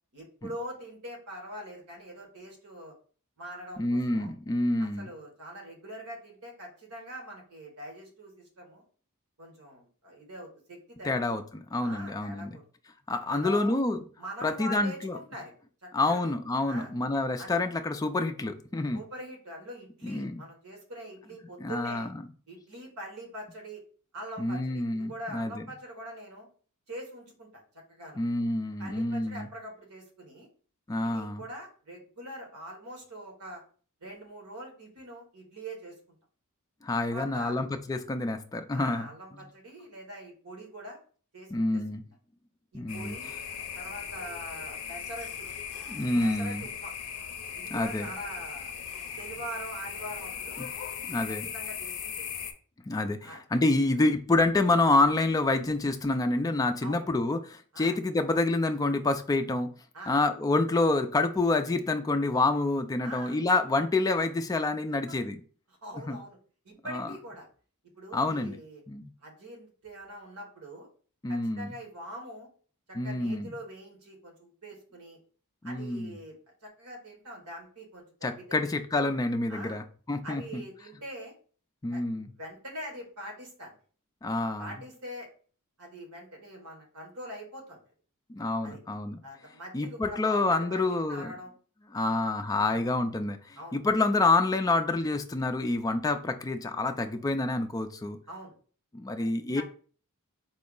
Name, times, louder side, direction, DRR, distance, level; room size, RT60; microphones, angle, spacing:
voice 1, 0.1-2.9 3.4-4.3 4.8-8.8 9.4-11.4 11.8-12.6 13.3-13.8 14.2-15.5 15.8-16.3 16.7-16.9 17.4-17.6 18.9-22.1 22.5-23.8 24.1-26.5 26.9-27.6 27.9-28.2 28.8-30.5 31.0-33.6 34.0-35.9 37.0-37.6 38.7-41.0 41.3-41.8 42.7-43.3 43.7-45.5 46.2-46.9 47.5-48.7 49.2-50.6 51.1-52.3 53.2-53.4 56.8-57.0 57.7-58.0 59.9-60.2 63.0-63.4 65.1-65.2 65.7-66.4 66.6-67.5 68.0-68.8 69.2-70.9 71.3-72.5 72.9-75.2 75.6-78.6 79.5-79.8 80.2-81.3 81.9-83.8 84.6-85.3 85.8-87.8 88.6-88.8 89.2-91.5 92.0-92.2 92.7-92.8 93.6-93.7 98.3-98.6 99.2-99.6, equal, 80° right, 1 dB, 1.4 m, -43 dB
voice 2, 3.8-5.1 11.0-12.6 13.1-14.0 14.4-15.1 15.9-19.0 20.0-20.4 21.6-22.2 24.4-25.6 28.2-29.5 30.9-31.4 36.8-39.1 41.5-42.0 42.7-43.2 45.9-46.7 47.7-48.1 50.6-50.7 51.1-51.5 52.9-59.7 60.1-65.4 66.1-66.2 66.9-67.1 68.1-68.6 68.9-69.1 71.2-71.7 72.9-73.5 75.6-76.2 78.2-80.6 81.8-82.3 84.2-84.7 88.3-89.2 89.7-91.3 91.9-98.2 98.9-99.6, left 2 dB, 15° left, 6 dB, 0.3 m, -28 dB
sound 1, 42.9-52.5, left 7 dB, 70° left, 0.5 m, -38 dB
4.2 x 2.0 x 3.7 m, 0.42 s
head